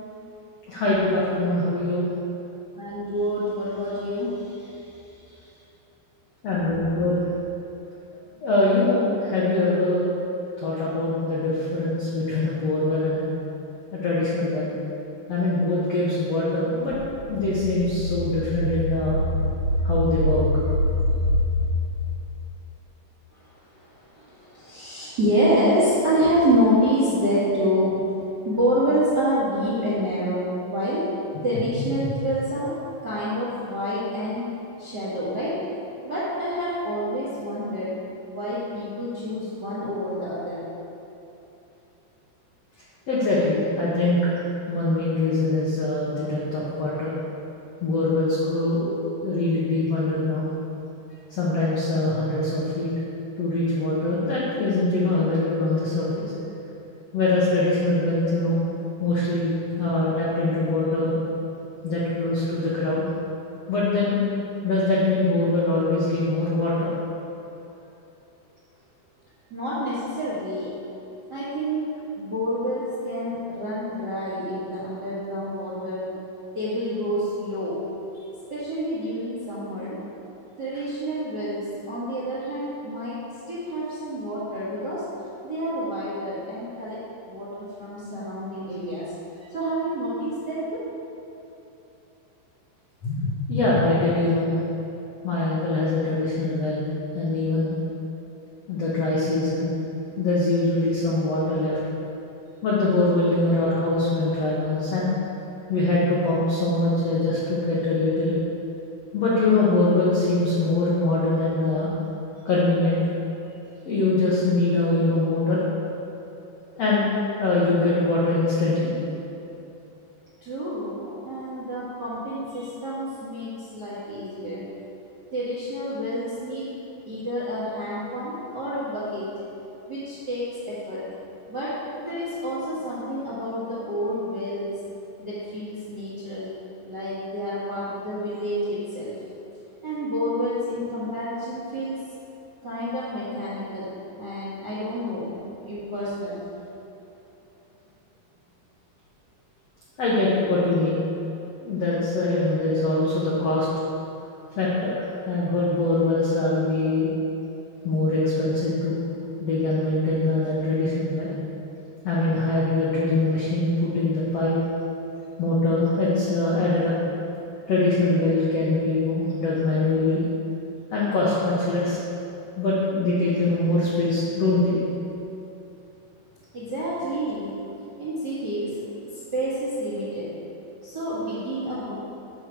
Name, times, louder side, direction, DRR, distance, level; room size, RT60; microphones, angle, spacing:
voice 1, 0.7-2.1 6.4-7.2 8.4-10.1 10.6-13.2 13.9-14.7 15.3-16.9 17.3-19.2 19.8-20.4 43.1-44.4 44.7-47.1 47.8-50.5 51.3-52.9 53.4-56.2 57.1-58.6 59.0-61.1 61.8-63.1 63.7-64.2 64.6-67.0 93.0-94.5 95.2-96.9 97.1-97.8 98.7-99.7 100.2-101.8 102.6-105.1 105.7-108.3 109.1-111.9 112.4-113.0 113.8-115.6 116.7-117.1 117.4-118.9 150.0-151.0 151.6-153.7 154.6-157.1 157.8-159.0 159.4-161.3 162.0-164.6 165.4-166.9 167.7-170.2 170.9-172.0 172.6-174.8, left 2 dB, 75° left, -7 dB, 1.5 m, -23 dB
voice 2, 2.8-4.8 5.3-5.5 23.7-28.0 28.4-31.1 31.4-32.7 33.0-34.5 34.8-35.5 36.0-37.9 38.3-40.7 69.5-70.7 71.3-71.9 72.2-76.1 76.5-77.8 78.5-80.0 80.6-83.1 83.5-85.0 85.4-87.0 87.2-89.0 89.5-90.6 120.4-124.6 125.3-126.7 127.0-129.3 129.9-131.0 131.5-134.7 135.2-136.5 136.8-139.1 139.8-141.9 142.6-143.9 144.2-145.3 145.7-146.4 176.5-177.5 178.0-178.7 179.1-180.2 180.8-181.9, equal, 45° right, -10 dB, 1.3 m, -27 dB
sound 1, 16.9-21.6, left 1 dB, 75° right, 3.1 m, -25 dB
9.9 x 6.7 x 4.8 m, 2.9 s
omnidirectional pair, 4.9 m